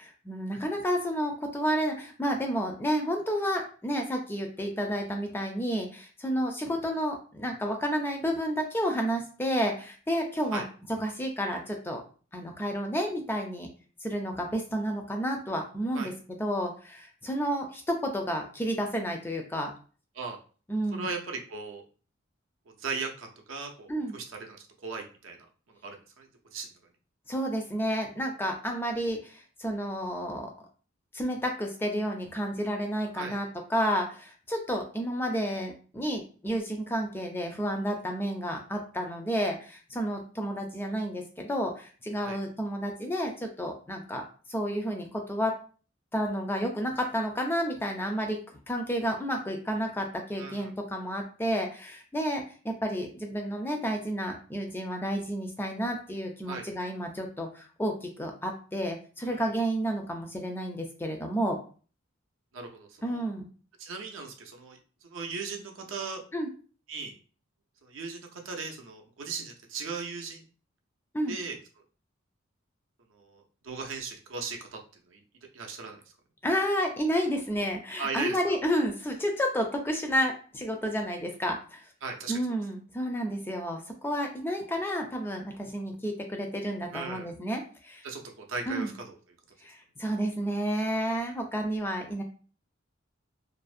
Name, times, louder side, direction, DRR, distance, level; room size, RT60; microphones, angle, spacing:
voice 1, 0.0-10.6 10.9-12.0 12.3-13.7 14.0-16.1 16.4-19.7 20.7-21.1 23.9-24.2 27.3-30.5 31.1-45.6 46.1-48.4 48.7-61.6 63.0-63.5 66.3-66.5 71.1-71.4 76.4-81.8 82.3-88.0 88.7-88.9 89.6-92.2, equal, 10° left, 3 dB, 0.3 m, -31 dB
voice 2, 20.9-21.8 22.8-25.4 25.8-26.7 33.1-33.4 42.2-42.4 50.4-50.7 56.5-56.7 59.2-59.5 62.5-63.2 63.8-66.2 66.9-67.1 67.8-70.4 71.3-71.6 73.1-74.8 75.1-75.2 75.5-76.0 78.0-78.4 82.0-82.4 86.9-87.3 88.0-89.2 91.0-91.1, right 4 dB, 75° right, 2 dB, 0.5 m, -38 dB
2.5 x 2.0 x 2.4 m, 0.39 s
head